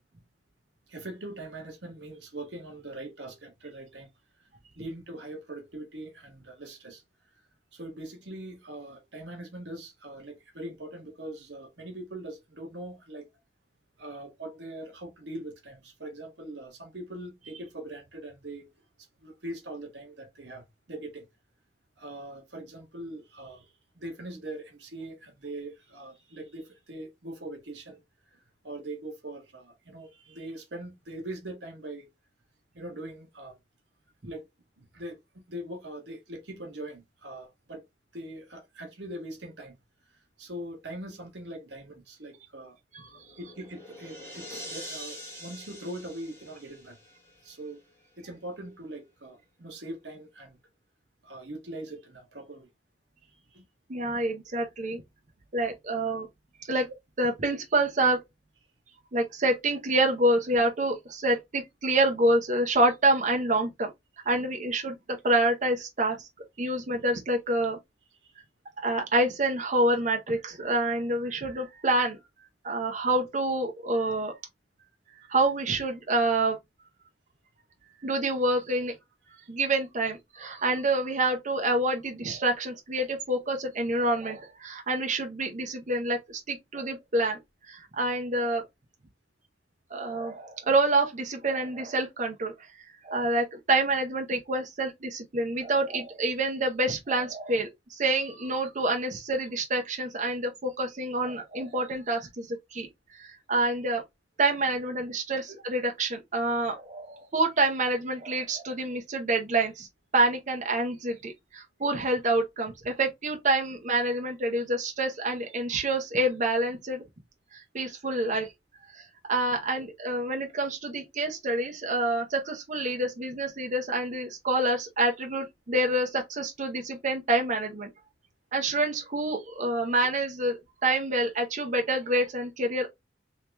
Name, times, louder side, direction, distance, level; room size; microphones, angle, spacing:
voice 1, 0.9-4.1 4.4-4.5 4.7-7.0 7.3-7.4 7.7-13.3 14.0-18.7 19.0-21.3 22.0-28.0 28.3-32.1 32.7-33.6 34.2-34.5 34.8-35.2 35.5-37.8 38.1-39.7 40.1-42.8 43.4-47.0 47.4-47.8 48.2-50.6 51.2-52.7 53.3-53.6 64.8-64.9 66.6-66.7 68.2-68.3 119.8-119.9, right 1 dB, 80° right, 1.2 m, -42 dB
sound 1, 43.1-47.7, equal, 15° left, 1.3 m, -44 dB
voice 2, 53.9-55.0 55.5-56.3 56.7-56.9 57.2-58.2 59.1-63.9 64.3-66.3 66.6-67.8 68.8-72.2 72.6-74.4 75.3-76.6 78.0-79.0 79.5-87.4 87.6-88.6 89.9-92.5 93.0-102.9 103.2-104.0 104.4-109.9 110.1-117.0 117.5-118.5 119.0-119.1 119.3-127.9 128.5-132.9, right 2 dB, 45° right, 0.7 m, -27 dB
3.0 x 2.9 x 3.3 m
head